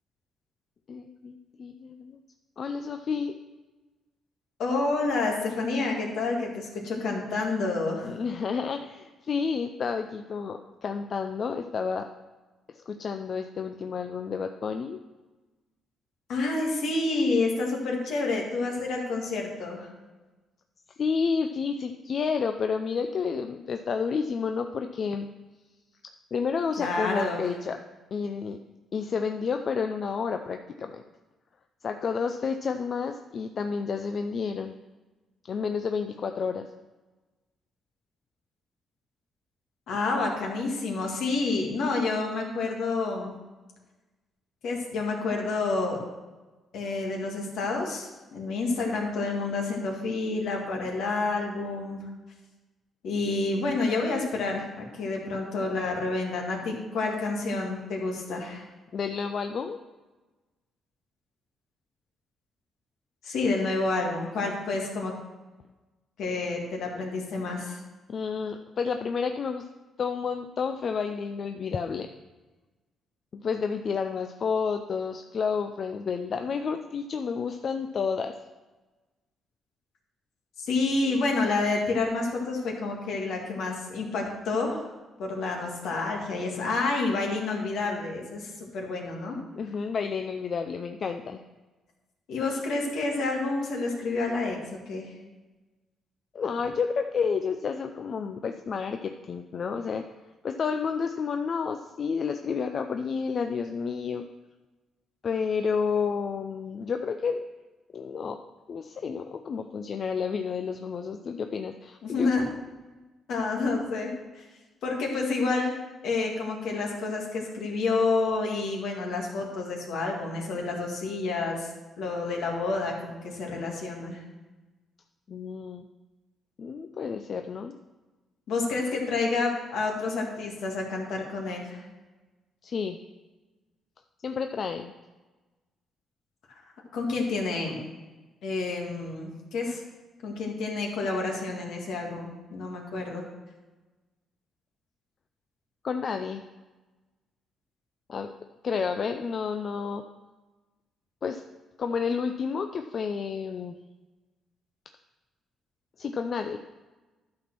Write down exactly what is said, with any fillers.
Eh, Cristina, hermosa. Hola, Sofía. Hola, Estefanía, ¿qué tal? Que te escucho cantando. Sí, estaba aquí como cantando, estaba escuchando este último álbum de Bad Bunny. Ay, sí, está súper chévere. Tú vas a ir al concierto. Sí, sí, sí quiero, pero mira que está durísimo, ¿no? Porque primero sacó una Claro. fecha y, y se vendió, pero en una hora prácticamente. Sacó dos fechas más y también ya se vendieron en menos de veinticuatro horas. Ah, bacanísimo. Sí, no, yo me acuerdo, ¿qué es? Yo me acuerdo eh, de los estados en mi Instagram, todo el mundo haciendo fila para el álbum. Y bueno, yo voy a esperar a que de pronto la revendan. ¿A ti cuál canción te gusta? Del nuevo álbum. Sí, del nuevo álbum. ¿Cuál pues como que te la aprendiste más? Mm, pues la primera que me gustó un montón fue Baile Inolvidable. Pues debí tirar más fotos, Cloud Friends, ¿verdad? Mejor dicho, me gustan todas. Sí, bueno, la de tirar más fotos fue como que la que más impactó por la nostalgia y eso. Ay, baile inolvidable, ese es súper bueno, ¿no? Ujú, Baile Inolvidable, me encanta. ¿Y vos crees que ese álbum se lo escribió a la ex o qué? No, yo creo que ellos ya son como pues marketing, ¿no? O sea, pues todo el mundo es como, no, sí, se lo escribió a Gabriela, Dios mío. Pero mm, yo creo que no, no sé, ¿no? Cómo funcionará la vida de los famosos. ¿Tú qué opinas? Porque Ah, no sé. Porque pues igual eh, como que las cosas que escribió y bueno, las fotos de su álbum, eso de las dos sillas, lo de la boda, como que se relaciona. mm, mm, puede ser, ¿no? ¿Vos crees que traiga a otros artistas a cantar con él? Sí, siempre traen. ¿Con quién tiene, em, qué es? ¿Con quién tiene colaboración en ese álbum? No me acuerdo. Con nadie. A- creo, a ver, no, no. Pues como en el último que fue. mm, Sí, con nadie.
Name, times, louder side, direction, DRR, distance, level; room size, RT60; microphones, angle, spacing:
voice 1, 0.9-2.2 2.6-3.4 8.0-12.1 12.7-15.0 21.0-25.3 26.3-27.8 28.1-28.6 28.9-31.0 31.8-34.8 35.5-36.7 58.9-59.8 68.1-69.6 70.0-72.1 73.3-78.3 89.6-91.4 96.3-100.0 100.4-104.2 105.2-107.4 107.9-108.4 108.7-112.3 125.3-125.8 126.6-127.7 132.6-133.0 134.2-134.9 145.8-146.4 148.1-148.3 148.6-150.0 151.2-151.4 151.8-153.7 156.0-156.6, left 5 dB, 50° left, 6 dB, 0.4 m, -30 dB
voice 2, 4.6-8.1 16.3-19.9 26.8-27.5 39.9-43.3 44.6-46.0 46.7-52.1 53.0-58.6 63.2-65.1 66.2-67.8 80.6-84.9 85.2-89.4 92.3-94.6 94.9-95.1 112.0-112.4 113.3-114.5 114.8-115.7 116.0-121.7 122.0-124.2 128.5-131.8 136.9-137.8 138.4-139.8 140.2-143.2, left 3 dB, 75° left, 0 dB, 2.0 m, -29 dB
11.5 x 4.3 x 6.0 m, 1.2 s
cardioid pair, 90°, 0 cm